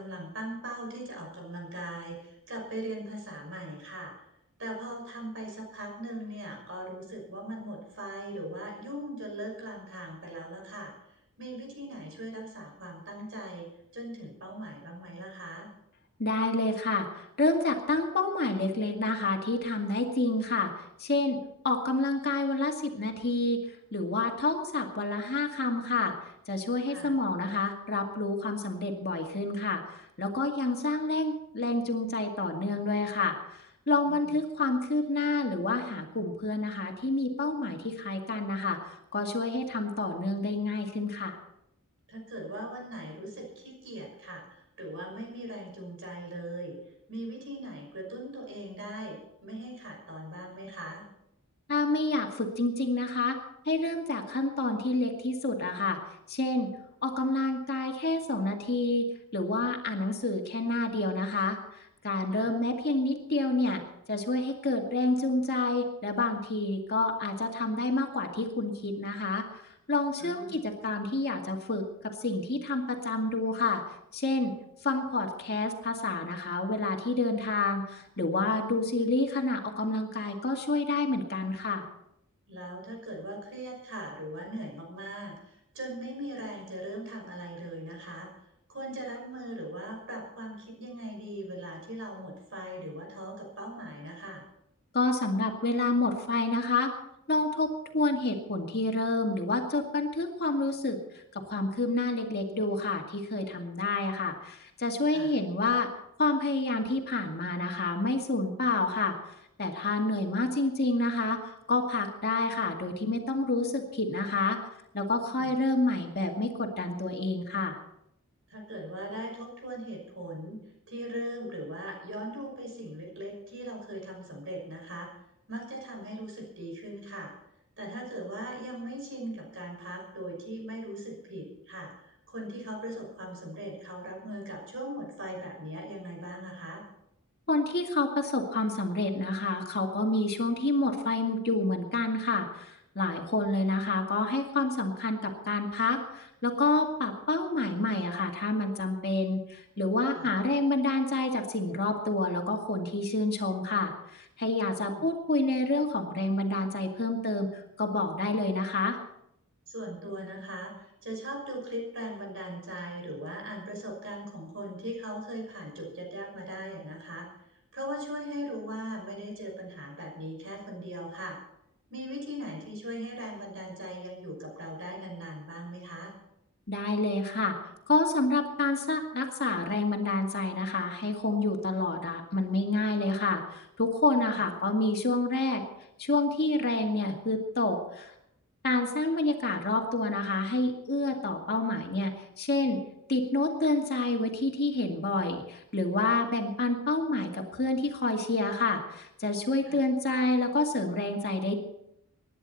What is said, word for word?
กำลังตั้งเป้าที่จะออกกำลังกายกับไปเรียนภาษาใหม่ค่ะแต่พอทำไปสักพักหนึ่งเนี่ยก็รู้สึกว่ามันหมดไฟหรือว่ายุ่งจนเลิกกลางทางไปแล้วละค่ะมีวิธีไหนช่วยรักษาความตั้งใจจนถึงเป้าหมายบ้างไหมล่ะคะได้เลยค่ะเริ่มจากตั้งเป้าหมายเล็กๆนะคะที่ทำได้จริงค่ะเช่นออกกำลังกายวันละสิบนาทีหรือว่าท่องศัพท์วันละห้าคำค่ะจะช่วยให้สมค่ะองนะคะรับรู้ความสำเร็จบ่อยขึ้นค่ะแล้วก็ยังสร้างแรงแรงจูงใจต่อเนื่องด้วยค่ะลองบันทึกความคืบหน้าหรือว่าหากลุ่มเพื่อนนะคะที่มีเป้าหมายที่คล้ายกันนะคะก็ช่วยให้ทำต่อเนื่องได้ง่ายขึ้นค่ะ ถ้าเกิดว่าวันไหนรู้สึกขี้เกียจค่ะหรือว่าไม่มีแรงจูงใจเลยมีวิธีไหนกระตุ้นตัวเองได้ไม่ให้ขาดตอนบ้างไหมคะถ้าไม่อยากฝึกจริงๆนะคะให้เริ่มจากขั้นตอนที่เล็กที่สุดอะค่ะเช่นออกกำลังกายแค่สองนาทีหรือว่าอ่านหนังสือแค่หน้าเดียวนะคะการเริ่มแม้เพียงนิดเดียวเนี่ยจะช่วยให้เกิดแรงจูงใจและบางทีก็อาจจะทำได้มากกว่าที่คุณคิดนะคะลองอ่เชื่อมกิจากรรมที่อยากจะฝึกกับสิ่งที่ทำประจำดูค่ะเช่นฟังพอดแคสต์ภาษานะคะเวลาที่เดินทางหรือว่าดูซีรีส์ขณะออกกำลังกายก็ช่วยได้เหมือนกันค่ะ แล้วถ้าเกิดว่าเครียดค่ะหรือว่าเหนื่อยมากๆจนไม่มีแรงจะเริ่มทำอะไรเลยนะคะควรจะรับมือหรือว่าปรับความคิดยังไงดีเวลาที่เราหมดไฟหรือว่าท้อกับเป้าหมายนะคะก็สำหรับเวลาหมดไฟนะคะลองทบทวนเหตุผลที่เริ่มหรือว่าจดบันทึกความรู้สึกกับความคืบหน้าเล็กๆดูค่ะที่เคยทำได้ค่ะจะช่วยให้เห็นค่ะว่าความพยายามที่ผ่านมานะคะไม่สูญเปล่าค่ะแต่ถ้าเหนื่อยมากจริงๆนะคะก็พักได้ค่ะโดยที่ไม่ต้องรู้สึกผิดนะคะแล้วก็ค่อยเริ่มใหม่แบบไม่กดดันตัวเองค่ะ ถ้าเกิดว่าได้ทบทวนเหตุผลที่เริ่มหรือว่าย้อนดูไปสิ่งเล็กๆที่เราเคยทำสำเร็จนะคะมักจะทำให้รู้สึกดีขึ้นค่ะแต่ถ้าเกิดว่ายังไม่ชินกับการพักโดยที่ไม่รู้สึกผิดค่ะคนที่เขาประสบความสำเร็จเขารับมือกับช่วงหมดไฟแบบนี้ยังไงบ้างนะคะคนที่เขาประสบความสำเร็จนะคะเขาก็มีช่วงที่หมดไฟอยู่เหมือนกันค่ะหลายคนเลยนะคะก็ให้ความสำคัญกับการพักแล้วก็ปรับเป้าหมายใหม่อะค่ะถ้ามันจำเป็นหรือว่าหาค่ะแรงบันดาลใจจากสิ่งรอบตัวแล้วก็คนที่ชื่นชมค่ะถ้าอยากจะพูดคุยในเรื่องของแรงบันดาลใจเพิ่มเติมก็บอกได้เลยนะคะ ส่วนตัวนะคะจะชอบดูคลิปแรงบันดาลใจหรือว่าอ่านประสบการณ์ของคนที่เขาเคยผ่านจุดยากๆมาได้อะนะคะเพราะว่าช่วยให้รู้ว่าไม่ได้เจอปัญหาแบบนี้แค่คนเดียวค่ะมีวิธีไหนที่ช่วยให้แรงบันดาลใจยังอยู่กับเราได้นานๆบ้างไหมคะได้เลยค่ะก็สำหรับการสร้างรักษาแรงบันดาลใจนะคะให้คงอยู่ตลอดอะมันไม่ง่ายเลยค่ะทุกคนนะคะก็มีช่วงแรกช่วงที่แรงเนี่ยคือตกการสร้างบรรยากาศรอบตัวนะคะให้เอื้อต่อเป้าหมายเนี่ยเช่นติดโน้ตเตือนใจไว้ที่ที่เห็นบ่อยหรือว่าแบ่งปันเป้าหมายกับเพื่อนที่คอยเชียร์ค่ะจะช่วยเตือนใจแล้วก็เสริมแรงใจได้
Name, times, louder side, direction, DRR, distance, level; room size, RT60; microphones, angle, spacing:
voice 1, 0.0-4.1 4.6-10.9 11.4-13.7 13.9-15.7 26.9-27.2 34.0-34.4 42.1-46.8 47.1-51.0 62.3-62.5 70.2-70.6 82.5-88.3 88.7-94.4 105.1-105.3 115.2-115.6 118.5-120.6 120.9-125.1 125.5-127.3 127.8-136.8 150.1-150.3 154.7-155.1 159.7-167.3 167.7-171.4 171.9-176.1 199.6-199.8, right 1 dB, 65° right, 1 dB, 6.1 m, -39 dB
voice 2, 16.2-20.7 21.0-21.4 21.6-23.6 23.9-26.1 26.5-41.4 51.7-53.4 53.7-56.0 56.3-56.7 57.0-59.0 59.3-61.6 62.0-63.8 64.1-69.4 69.9-71.8 72.2-73.8 74.1-74.5 74.8-81.9 94.9-96.9 97.3-101.0 101.3-105.9 106.2-109.2 109.6-114.6 114.9-117.8 137.5-159.0 176.7-177.6 177.9-185.6 186.0-188.1 188.6-192.1 192.4-192.8 193.1-201.5, left 2 dB, 50° left, 2 dB, 2.2 m, -28 dB
24.5 x 11.0 x 4.2 m, 0.78 s
head